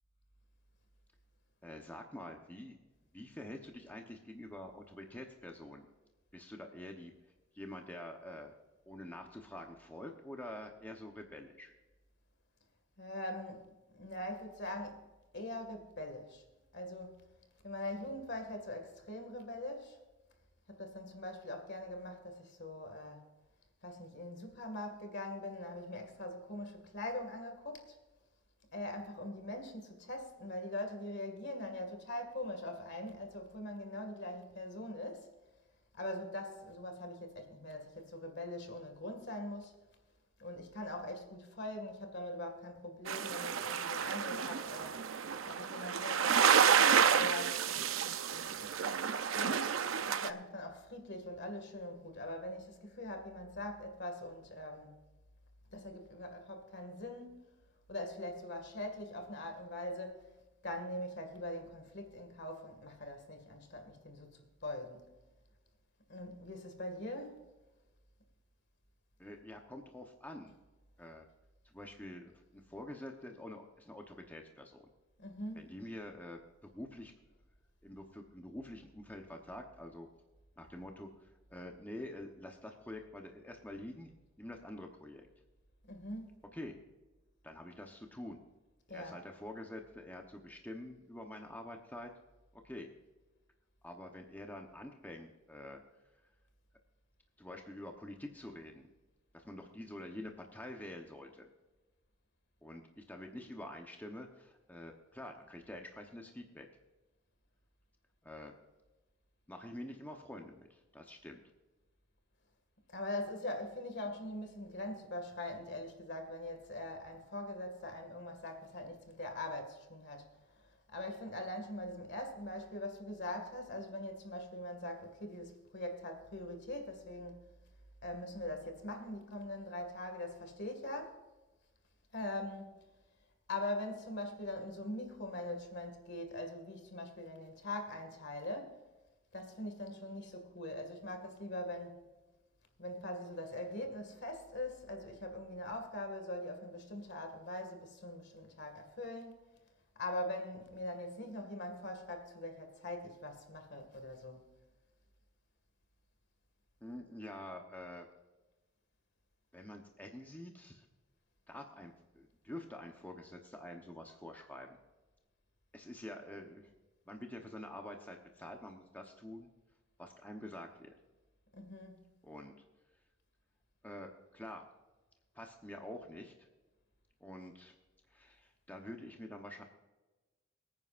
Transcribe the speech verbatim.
Äh, sag mal, wie, wie verhältst du dich eigentlich gegenüber Autoritätspersonen? Bist du da eher die, jemand, der äh, ohne nachzufragen folgt oder eher so rebellisch? Ähm, ja, ich würde sagen, eher rebellisch. Also in meiner Jugend war ich halt so extrem rebellisch. Ich habe das dann zum Beispiel auch gerne gemacht, dass ich so, äh, weiß nicht, in den Supermarkt gegangen bin. Da habe ich mir extra so komische Kleidung angeguckt, äh, einfach um die Menschen zu testen, weil die Leute, die reagieren dann ja total komisch auf einen, also obwohl man genau die gleiche Person ist. Aber so das, sowas habe ich jetzt echt nicht mehr, dass ich jetzt so rebellisch ohne Grund sein muss. Und ich kann auch echt gut folgen, ich habe damit überhaupt kein Problem, wenn ich andere habe. Ich bin dann auch friedlich und alles schön und gut. Aber wenn ich das Gefühl habe, jemand sagt etwas und ähm, das ergibt überhaupt keinen Sinn oder ist vielleicht sogar schädlich auf eine Art und Weise, dann nehme ich halt lieber den Konflikt in Kauf und mache das nicht, anstatt mich dem so zu beugen. Und wie ist es bei dir? Äh, ja, kommt drauf an. Äh, zum Beispiel eine Vorgesetzte ist auch eine, ist eine Autoritätsperson. Wenn Mhm. die mir äh, beruflich im, Be- im beruflichen Umfeld was sagt, also nach dem Motto, äh, nee, äh, lass das Projekt mal erstmal liegen, nimm das andere Projekt. Mhm. Okay, dann habe ich das zu tun. Er ist halt Ja. der Vorgesetzte, er hat zu bestimmen über meine Arbeitszeit. Okay, aber wenn er dann anfängt, äh, zum Beispiel über Politik zu reden, dass man doch diese oder jene Partei wählen sollte und ich damit nicht übereinstimme, äh, klar, dann kriegt er entsprechendes Feedback. Äh, Mache ich mir nicht immer Freunde mit, das stimmt. Aber das ist ja, finde ich ja auch schon ein bisschen grenzüberschreitend, ehrlich gesagt, wenn jetzt äh, ein Vorgesetzter einem irgendwas sagt, was halt nichts mit der Arbeit zu tun hat. Aber ich finde allein schon bei diesem ersten Beispiel, was du gesagt hast, also wenn jetzt zum Beispiel jemand sagt, okay, dieses Projekt hat Priorität, deswegen äh, müssen wir das jetzt machen, die kommenden drei Tage, das verstehe ich ja. Ähm, aber wenn es zum Beispiel dann um so Mikromanagement geht, also wie ich zum Beispiel dann den Tag einteile, das finde ich dann schon nicht so cool. Also ich mag das lieber, wenn wenn quasi so das Ergebnis fest ist, also ich habe irgendwie eine Aufgabe, soll die auf eine bestimmte Art und Weise bis zu einem bestimmten Tag erfüllen. Aber wenn mir dann jetzt nicht noch jemand vorschreibt, zu welcher Zeit ich was mache oder so. Hm, ja, äh, wenn man es eng sieht, darf ein, dürfte ein Vorgesetzter einem sowas vorschreiben. Es ist ja, äh, man wird ja für seine Arbeitszeit bezahlt, man muss das tun, was einem gesagt wird. Mhm. Und äh, klar, passt mir auch nicht. Und da würde ich mir dann wahrscheinlich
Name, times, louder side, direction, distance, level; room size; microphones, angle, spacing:
voice 1, 1.6-2.8 3.1-5.9 6.3-7.1 7.5-8.5 8.9-11.7 69.2-70.5 71.0-71.3 71.6-74.9 75.6-77.1 77.8-80.1 80.6-84.1 84.4-85.3 86.5-86.8 87.4-88.4 88.9-92.1 92.5-92.9 93.8-95.8 97.4-98.9 99.3-101.5 102.6-106.7 108.2-108.5 109.5-111.4 156.8-158.1 159.5-160.9 161.5-164.7 165.7-166.7 167.1-169.5 170.0-170.9 172.2-172.5 173.8-174.6 175.3-176.3 177.2-177.8 178.1-179.6, left 1 dB, 10° left, 1.0 m, -47 dB
voice 2, 13.0-15.0 15.3-16.4 16.7-17.2 17.6-20.0 20.7-23.3 23.8-27.8 28.7-35.3 35.9-39.7 40.4-45.0 45.5-47.6 48.3-48.8 49.3-55.0 55.7-57.5 57.9-60.3 60.6-65.2 66.1-67.4 75.2-75.8 85.9-86.4 88.9-89.1 112.9-120.3 120.9-127.4 128.0-131.1 132.1-132.7 133.5-138.8 139.3-142.0 142.8-149.4 150.0-154.6 171.5-172.1, left 1 dB, 60° left, 2.0 m, -42 dB
sound 1, 43.1-50.3, right 7 dB, 80° right, 0.6 m, -30 dB
23.5 x 9.6 x 2.5 m
head